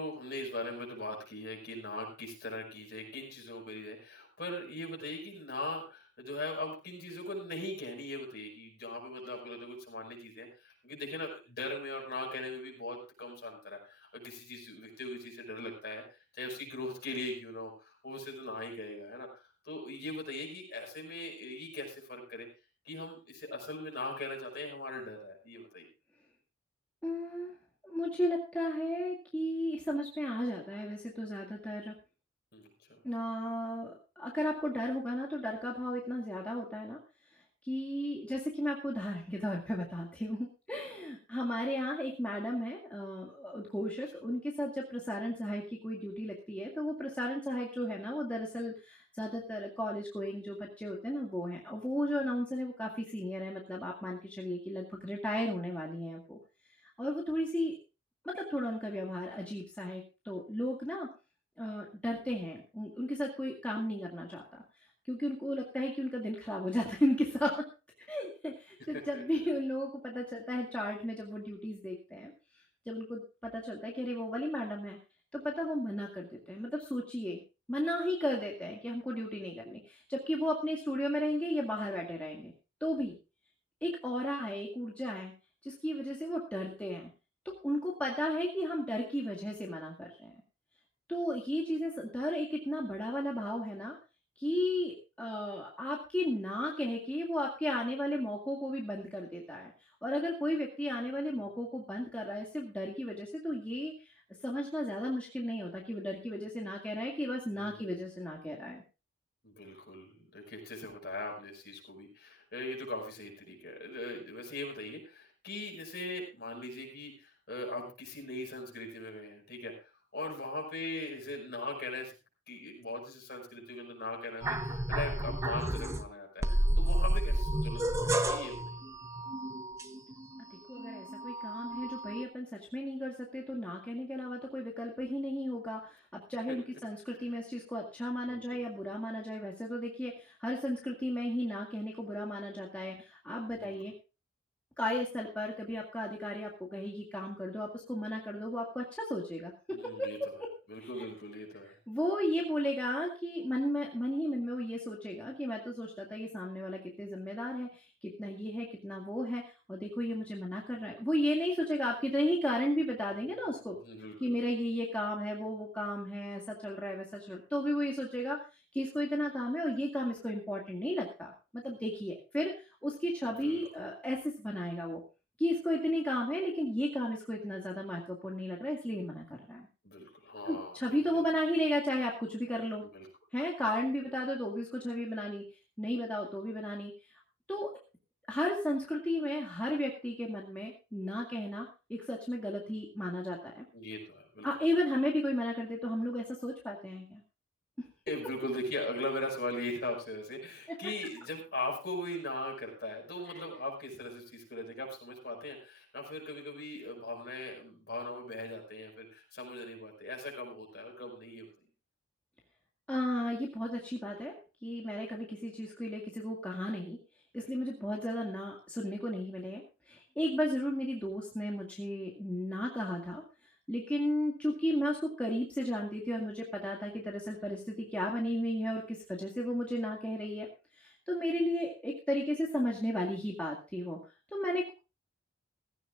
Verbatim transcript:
तो हमने इस बारे में तो बात की है कि ना किस तरह की जाए, किन चीज़ों को करी जाए। पर ये बताइए कि ना जो है अब किन चीज़ों को नहीं कहनी ये बताइए कि जहाँ पे मतलब आपको लगता है कुछ सामान्य चीज़ें हैं। क्योंकि देखिए ना डर में और ना कहने में भी बहुत कम सा अंतर है। अगर किसी चीज़ व्यक्ति को किसी चीज़ से डर लगता है, चाहे उसकी ग्रोथ के लिए क्यों ना हो, वो उसे तो ना ही कहेगा, है ना? तो ये बताइए कि ऐसे में ये कैसे फ़र्क करें कि हम इसे असल में ना कहना चाहते हैं, हमारा डर है? ये बताइए। उम, मुझे लगता है कि समझ में आ जाता है वैसे तो ज़्यादातर। हुँ, अच्छा। अ, अगर आपको डर होगा ना तो डर का भाव इतना ज़्यादा होता है ना कि जैसे कि मैं आपको उदाहरण के तौर पे बताती हूँ। हमारे यहाँ एक मैडम है अ, उद्घोषक, उनके साथ जब प्रसारण सहायक की कोई ड्यूटी लगती है, तो वो प्रसारण सहायक जो है ना, वो दरअसल ज़्यादातर कॉलेज गोइंग जो बच्चे होते हैं ना, वो हैं। और वो जो अनाउंसर है, वो काफ़ी सीनियर है, मतलब आप मान के चलिए कि लगभग रिटायर होने वाली हैं वो। और वो थोड़ी-सी मतलब थोड़ा उनका व्यवहार अजीब-सा है, तो लोग ना अ, डरते हैं, उन उनके साथ कोई काम नहीं करना चाहता, क्योंकि उनको लगता है कि उनका दिन खराब हो जाता है उनके साथ। तो जब भी उन लोगों को पता चलता है चार्ट में, जब वो ड्यूटीज़ देखते हैं, जब उनको पता चलता है कि अरे वो वाली मैडम है, तो पता वो मना कर देते हैं। मतलब सोचिए, मना ही कर देते हैं कि हमको ड्यूटी नहीं करनी, जबकि वो अपने स्टूडियो में रहेंगे या बाहर बैठे रहेंगे, तो भी। एक ऑरा है, एक ऊर्जा है, जिसकी वज़ह से वो डरते हैं। तो उनको पता है कि हम डर की वजह से मना कर रहे हैं। तो ये चीज़ें स डर एक इतना बड़ा वाला भाव है ना कि अ, आपके ना कह के वो आपके आने वाले मौकों को भी बंद कर देता है। और अगर कोई व्यक्ति आने वाले मौकों को बंद कर रहा है सिर्फ़ डर की वज़ह से, तो ये समझना ज़्यादा मुश्किल नहीं होता कि वो डर की वज़ह से ना कह रहा है कि बस ना की हुँ। वज़ह से ना कह रहा है। बिल्कुल, देखिए अच्छे से बताया आपने इस चीज़ को भी। अ, ये तो काफ़ी सही तरीका है। अ, वैसे ये बताइए कि जैसे मान लीजिए कि अ, आप किसी नई संस्कृति में गए हैं, ठीक है? और वहाँ पे जैसे ना कहना स कि बहुत सी संस्कृतियों के अंदर ना कहना भी है ना एक अपमानजनक माना जाता है। तो वहाँ पे कैसे संतुलन बनाना चाहिए, ये बताइए? अ, देखो, अगर ऐसा कोई काम है जो भई अपन सच में नहीं कर सकते, तो ना कहने के अलावा तो कोई विकल्प ही नहीं होगा। अब चाहे उनकी संस्कृति में इस चीज़ को अच्छा माना जाए या बुरा माना जाए, वैसे तो देखिए हर संस्कृति में ही ना कहने को बुरा माना जाता है। आप बताइए, बिल्कुल। कार्यस्थल पर कभी आपका अधिकारी आपको कहे कि काम कर दो, आप उसको मना कर दो, वो आपको अच्छा सोचेगा? हुँ, ये तो है। बिल्कुल, बिल्कुल, ये तो है। वो ये बोलेगा कि मन में मन ही मन में वो ये सोचेगा कि मैं तो सोचता था ये सामने वाला कितने ज़िम्मेदार है, कितना ये है, कितना वो है, और देखो ये मुझे मना कर रहा है। वो ये नहीं सोचेगा, आप कितने ही कारण भी बता देंगे ना उसको हुँ, कि बिल्कुल। मेरा ये-ये काम है, वो-वो काम है, ऐसा चल रहा है, वैसा चल तो भी वो ये सोचेगा कि इसको इतना काम है और ये काम इसको इम्पोर्टेंट नहीं लगता। मतलब देखिए, फिर उसकी छवि बिल्कुल। अ, ऐसे स बनाएगा वो कि इसको इतने काम है, लेकिन ये काम इसको इतना ज़्यादा महत्वपूर्ण नहीं लग रहा है, इसलिए ये मना कर रहा है। बिल्कुल, तो हाँ, छवि तो वो बिल्कुल, बना ही लेगा, चाहे आप कुछ भी कर लो, बिल्कुल। हैं? कारण भी बता दो तो भी उसको छवि बनानी, नहीं बताओ तो भी बनानी। तो हर संस्कृति में हर व्यक्ति के मन में ना कहना एक सच में गलत ही माना जाता है। ये तो है, हाँ, बिल्कुल। इवन हमें भी कोई मना कर दे तो हम लोग ऐसा सोच पाते हैं क्या? ए, बिल्कुल देखिए अगला मेरा सवाल यही था आपसे वैसे कि जब आपको कोई ना करता है तो मतलब आप किस तरह से उस चीज़ को लेते हैं? क्या आप समझ पाते हैं? या फिर कभी-कभी अ, भावनाएँ भावनाओं में बह जाते हैं या फिर समझ नहीं पाते? ऐसा कब होता है और कब नहीं ये बताइए? अ, ये बहुत अच्छी बात है कि मैंने कभी किसी चीज़ के लिए किसी को कहा नहीं, इसलिए मुझे बहुत ज़्यादा ना सुनने को नहीं मिले हैं। एक बार ज़रूर मेरी दोस्त ने मुझे ना कहा था, लेकिन चूँकि मैं उसको करीब से जानती थी और मुझे पता था कि दरअसल परिस्थिति क्या बनी हुई है और किस वजह से वो मुझे ना कह रही है, तो मेरे लिए एक तरीके से समझने वाली ही बात थी वो। तो मैंने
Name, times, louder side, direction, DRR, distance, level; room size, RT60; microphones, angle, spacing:
voice 1, 0.0-22.5 22.8-25.9 32.5-32.7 68.9-69.5 107.5-108.1 109.4-122.1 122.5-128.7 136.5-136.6 138.3-138.6 143.5-143.7 149.7-150.2 150.7-151.7 163.7-164.3 173.4-173.8 179.8-181.2 182.9-183.1 193.7-194.5 198.1-211.5, left 2 dB, 50° left, 1 dB, 5.5 m, -40 dB
voice 2, 27.0-27.5 27.8-31.9 33.0-37.0 37.6-56.4 57.0-57.8 58.2-61.1 61.6-64.4 65.1-67.7 68.0-72.3 72.9-75.0 75.3-77.4 77.7-82.5 82.8-83.1 83.8-85.3 85.6-87.1 87.5-90.3 91.1-94.0 94.4-99.7 100.0-104.1 104.4-108.8 130.7-143.9 144.8-150.5 150.8-151.0 151.9-163.8 164.2-168.4 168.7-175.0 175.4-179.7 180.5-182.9 183.3-185.4 185.8-186.9 187.5-187.7 188.3-193.6 194.4-197.2 197.8-197.9 200.7-200.8 203.3-203.5 212.9-217.0 217.3-223.2 223.7-230.5 230.8-234.0 234.3-234.7, equal, 5° left, -3 dB, 2.0 m, -34 dB
sound 1, 124.4-126.0 126.4-130.4 130.8-132.2, right 1 dB, 15° right, 0.7 m, -31 dB
16.5 x 16.0 x 2.5 m, 0.30 s
head